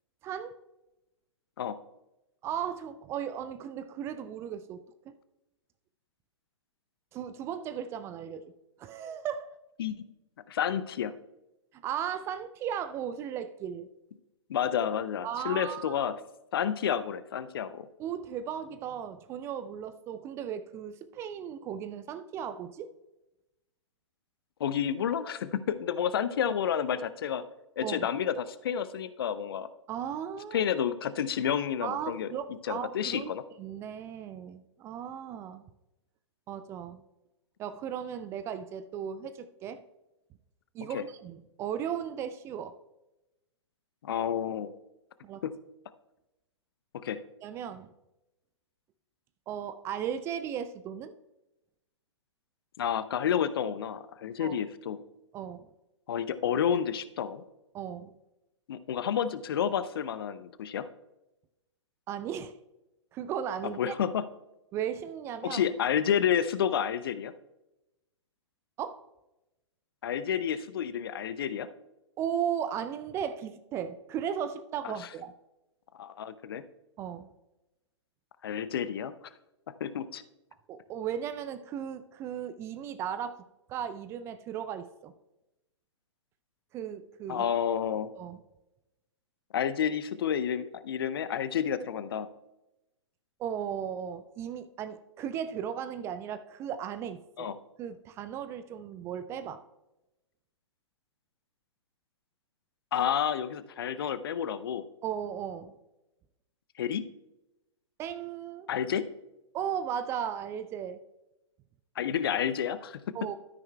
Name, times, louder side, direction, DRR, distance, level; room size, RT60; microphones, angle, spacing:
voice 1, 0.2-0.6 2.4-5.1 7.1-8.5 8.8-9.6 11.8-13.9 15.2-16.1 18.0-22.9 27.8-28.1 29.9-30.7 31.8-33.3 33.6-35.7 36.5-37.0 37.6-39.8 40.7-42.7 45.2-45.4 47.4-47.9 49.5-51.1 54.4-54.6 55.3-55.7 57.7-58.1 62.1-62.5 63.1-63.9 64.7-65.6 68.8-69.0 72.2-75.3 77.0-77.3 80.7-83.4 83.7-85.1 86.7-87.5 88.1-88.4 93.4-97.5 97.8-99.6 105.0-105.8 108.0-108.7 109.5-111.0 113.1-113.3, right 9 dB, 15° right, 11 dB, 0.4 m, -36 dB
voice 2, 10.5-11.1 14.5-16.2 16.5-17.9 24.6-27.4 27.8-29.7 30.5-33.4 40.9-41.0 44.0-44.7 45.4-45.5 46.9-47.2 52.8-55.0 56.1-57.4 58.7-60.9 63.6-64.3 65.4-67.3 70.0-71.7 74.8-74.9 75.9-76.6 78.4-79.1 79.8-80.2 87.3-88.1 89.5-92.3 97.4-97.6 102.9-104.8 106.8-107.1 108.7-109.1 112.0-113.0, left 8 dB, 50° left, 14 dB, 0.6 m, -30 dB
12.5 x 10.0 x 2.2 m, 0.95 s
figure-of-eight pair, 115°, 16 cm